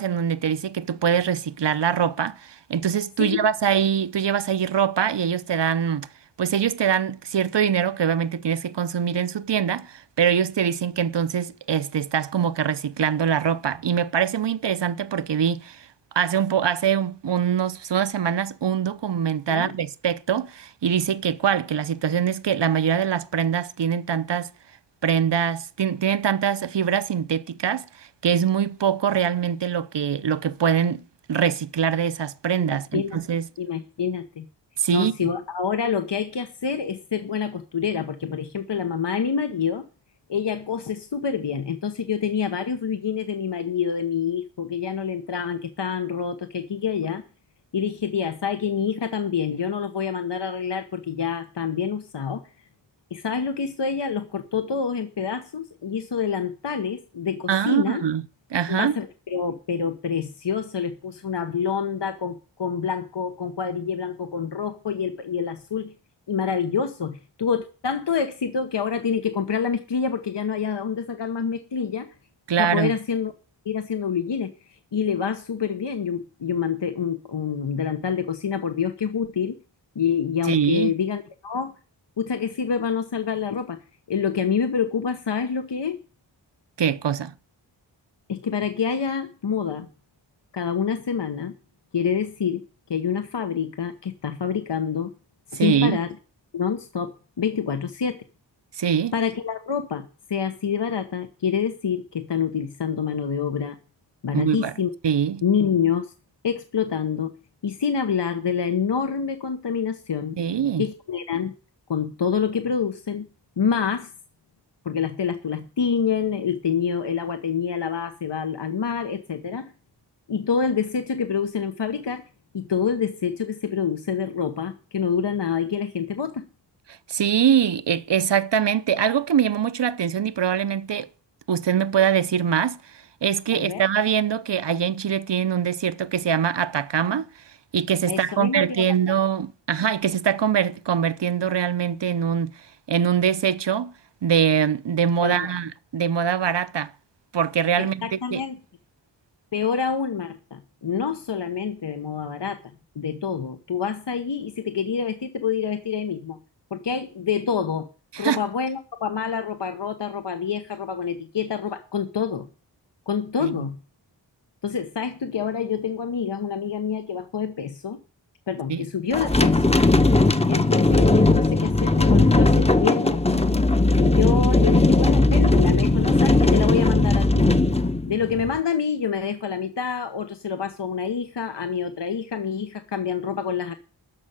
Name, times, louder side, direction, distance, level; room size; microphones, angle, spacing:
voice 1, 0.0-6.1 6.4-15.9 16.1-24.5 25.0-31.0 31.3-33.5 34.8-35.3 57.5-58.2 58.5-58.9 72.5-72.9 80.5-80.9 86.8-87.3 95.5-96.0 98.7-99.1 104.3-104.7 105.0-105.4 110.4-110.9 127.1-131.1 131.5-137.2 137.7-142.5 142.9-143.9 144.2-146.9 147.3-148.4 158.1-158.4 163.4-163.7 168.7-168.9, right 8 dB, 70° right, 0.8 m, -23 dB
voice 2, 33.6-34.5 34.9-39.8 40.3-47.2 47.7-52.4 53.1-58.0 58.7-65.9 66.3-72.1 72.6-73.3 73.6-79.6 79.9-81.7 82.2-83.8 84.1-86.0 88.3-89.9 90.5-91.5 91.9-92.6 92.9-95.1 95.5-96.1 96.5-98.2 99.1-103.8 104.2-104.9 105.4-106.1 106.4-107.3 107.6-110.4 110.8-111.5 111.9-113.3 113.6-114.1 114.8-119.7 120.3-122.2 122.5-126.4 133.5-133.8 138.1-138.9 145.2-145.5 147.8-148.6 149.5-152.6 153.0-156.4 156.7-157.9 158.2-162.5 163.1-163.8 164.6-168.0 168.5-169.8 170.5-173.2 174.0-177.5 178.1-183.7, left 7 dB, 70° left, 1.0 m, -27 dB
sound 1, 169.1-178.6, left 2 dB, 15° left, 0.8 m, -18 dB
13.0 x 5.6 x 8.9 m
wide cardioid pair, 65°, 43 cm